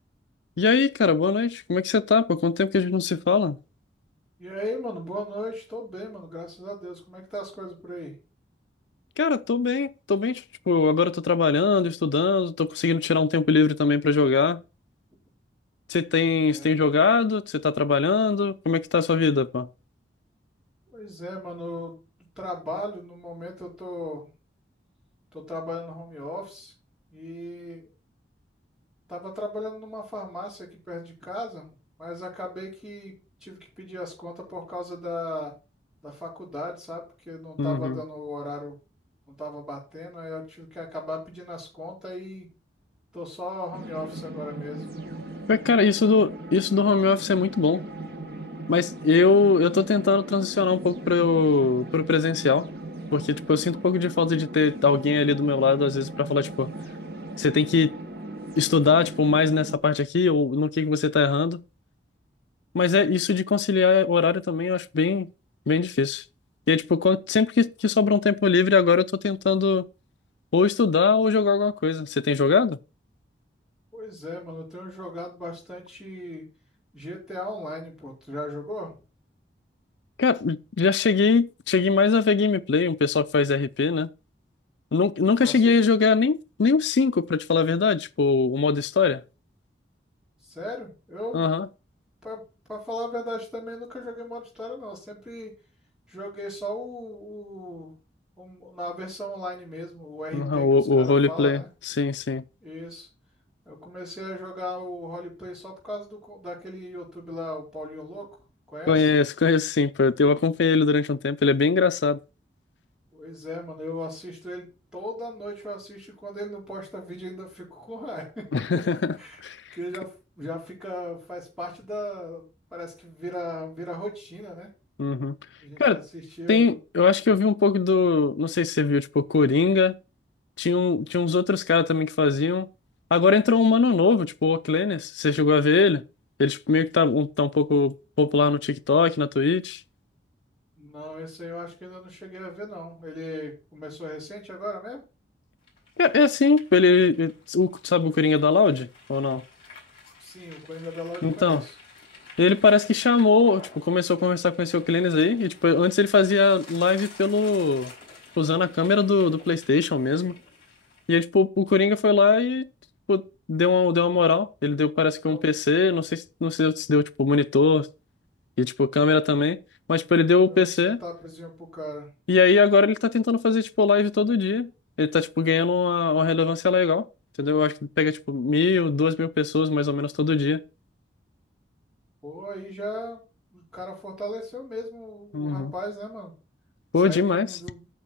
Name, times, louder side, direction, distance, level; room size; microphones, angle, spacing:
voice 1, 0.6-3.6 9.2-14.6 15.9-19.7 37.6-38.0 45.5-47.8 48.7-52.7 53.1-56.7 57.4-57.9 58.6-61.6 62.7-65.3 65.7-66.2 66.7-69.9 70.5-72.8 80.2-84.1 84.9-89.2 91.3-91.7 100.3-102.4 108.9-112.2 118.5-119.2 119.4-119.6 125.0-125.4 125.8-126.0 126.5-130.0 130.6-132.7 133.1-136.0 136.4-139.8 146.0-149.4 151.2-151.6 152.4-157.9 158.4-160.4 161.1-162.7 163.1-163.2 163.5-167.9 168.6-169.6 169.9-171.0 172.3-174.7 175.0-177.1 177.4-180.6 185.3-185.7 186.9-187.5, left 5 dB, 85° left, 0.5 m, -21 dB
voice 2, 4.4-8.2 16.4-16.8 20.9-22.0 22.4-24.3 25.3-26.7 27.1-27.9 29.1-31.7 32.0-35.5 36.0-38.8 39.3-42.5 43.1-44.9 73.9-76.5 76.9-79.0 85.4-85.8 90.4-91.5 92.2-92.4 92.7-95.5 96.1-97.9 98.4-100.7 100.9-101.7 102.6-103.1 103.7-108.3 108.7-109.1 113.1-118.6 119.2-119.4 119.7-122.5 122.7-124.7 125.6-126.8 140.8-145.0 150.2-151.7 165.2-165.4 170.5-172.1 182.2-183.2 183.5-186.3 187.0-187.8, left 1 dB, 5° right, 4.6 m, -36 dB
sound 1, 43.7-59.7, right 1 dB, 60° right, 1.4 m, -38 dB
sound 2, 145.6-161.1, left 4 dB, 30° left, 4.7 m, -49 dB
9.3 x 6.3 x 5.8 m
head